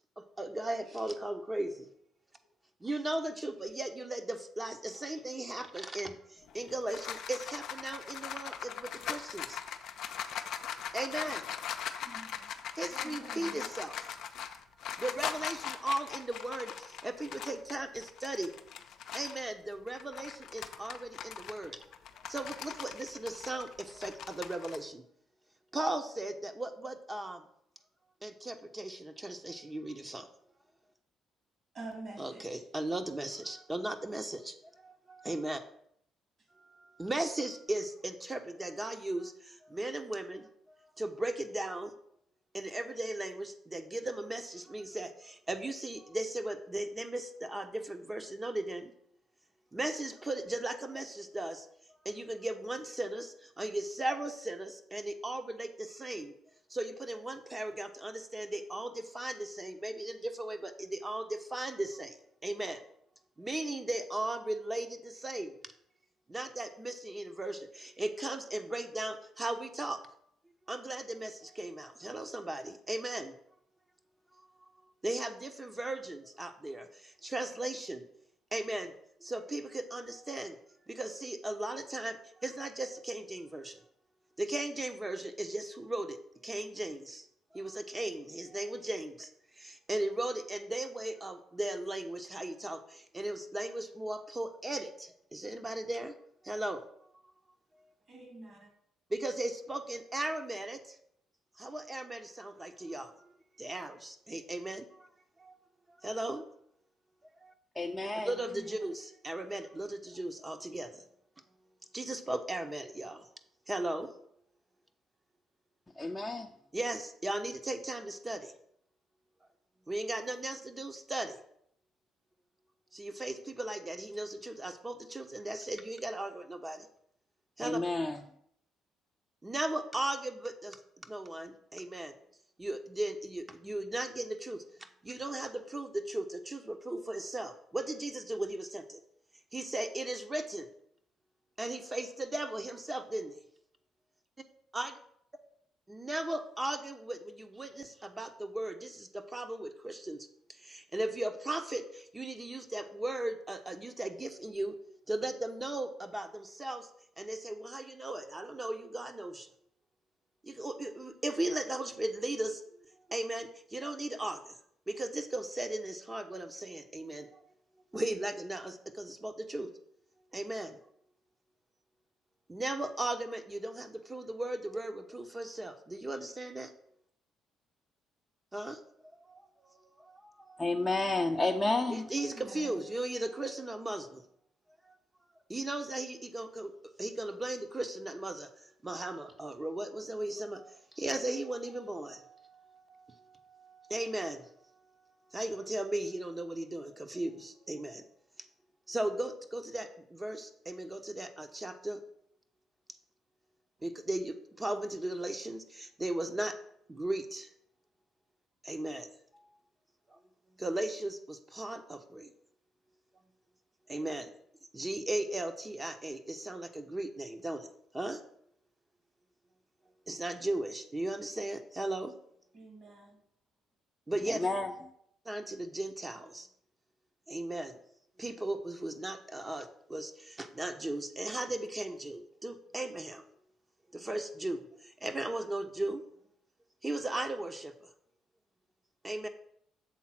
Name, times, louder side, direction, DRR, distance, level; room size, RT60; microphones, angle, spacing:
voice 1, 0.2-1.9 2.8-9.6 10.9-11.4 12.8-14.1 15.0-18.5 19.1-21.8 22.3-25.0 25.7-27.4 28.2-30.3 32.2-35.6 36.6-41.9 42.5-48.9 49.7-51.7 52.0-56.3 56.7-62.2 62.4-62.8 63.4-65.6 66.3-70.0 70.7-73.3 75.0-78.0 78.5-78.9 79.2-80.6 80.9-83.8 84.4-86.2 86.4-87.3 87.5-96.1 96.4-96.8 99.1-101.0 101.6-105.1 105.4-105.6 106.0-106.4 107.4-107.5 108.3-111.0 111.9-113.3 113.7-114.1 116.7-118.5 119.9-121.4 122.9-126.9 127.6-127.8 129.4-132.1 132.6-139.0 139.5-140.7 141.6-143.4 144.7-145.0 145.9-150.3 150.6-154.8 155.1-156.9 157.2-159.5 160.4-164.6 164.9-167.4 167.9-169.7 170.3-170.8 172.5-176.7 178.5-178.8 179.3-180.7 181.9-184.2 184.9-185.0 185.5-186.7 187.0-194.5 195.3-198.0 198.9-202.0 203.8-206.6 206.9-207.5 208.6-209.1 209.3-209.4 210.1-210.2 210.6-212.3 213.9-214.3 214.7-217.7 217.9-218.2 220.1-222.2 224.1-224.4 225.2-226.5 227.3-227.8 228.2-233.2 233.9-236.0 236.8-237.7 239.0-239.3, right 1 dB, 20° right, 7 dB, 1.0 m, -37 dB
sound 1, 6.5-19.4 19.9-24.8, left 8 dB, 65° left, 0.5 m, -40 dB
voice 2, 12.0-12.4 12.9-13.6 31.7-32.6 98.1-98.6 108.4-108.6 182.2-182.6 222.5-223.2, right 2 dB, 50° right, 1 dB, 2.7 m, -47 dB
voice 3, 107.8-108.3 116.0-116.5 127.6-128.2 180.6-182.0 224.4-224.7, left 2 dB, 15° left, 0 dB, 0.7 m, -30 dB
7.4 x 3.9 x 6.0 m, 0.70 s
hypercardioid pair, 55°, 0 cm